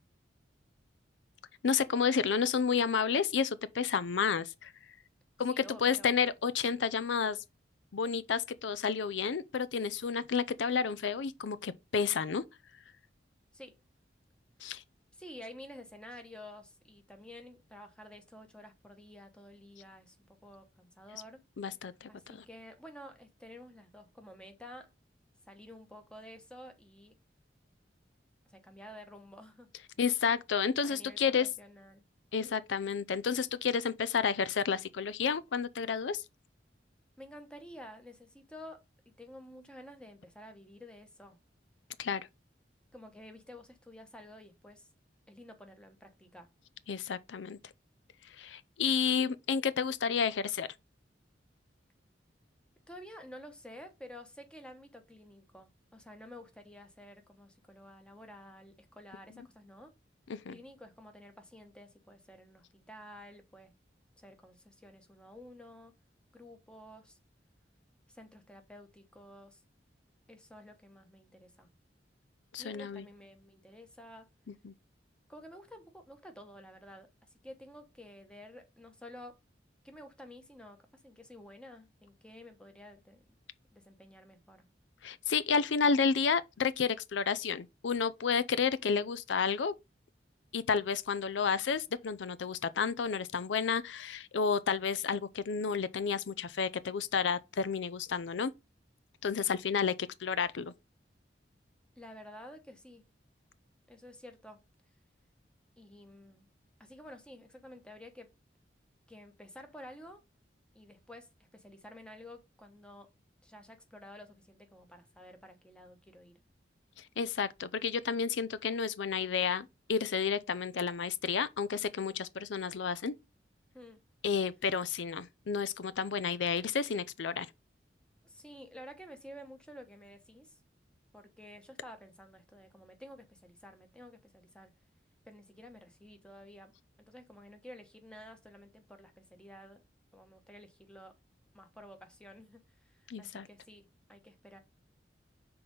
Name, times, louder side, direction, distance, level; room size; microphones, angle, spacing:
voice 1, 1.6-4.7 5.4-7.4 7.9-12.4 14.6-14.8 21.6-22.4 30.0-31.5 32.3-36.2 42.0-42.3 46.9-47.6 48.4-50.7 60.3-60.6 72.5-73.0 74.6-74.7 85.0-89.7 90.5-98.5 99.2-99.9 100.2-100.7 117.2-123.2 124.2-127.5 143.1-143.5, left 6 dB, 85° left, 0.5 m, -31 dB
voice 2, 5.5-6.2 13.5-13.8 15.1-20.2 20.4-21.4 22.0-24.9 25.5-27.1 28.5-29.7 30.8-32.0 32.4-32.6 37.2-41.4 42.9-44.9 45.3-46.5 52.9-59.9 60.5-63.7 64.2-65.9 66.3-67.2 68.1-69.6 70.3-71.7 72.6-74.3 75.3-77.1 77.4-79.4 79.8-83.4 83.7-84.6 102.0-103.1 103.9-104.6 105.8-106.5 106.8-108.3 109.1-110.2 110.7-113.1 113.4-116.3 123.7-124.0 128.2-130.6 131.1-134.7 135.2-136.7 137.0-139.8 140.1-141.1 141.5-144.6, left 1 dB, 5° left, 1.1 m, -51 dB
5.9 x 3.8 x 5.2 m
head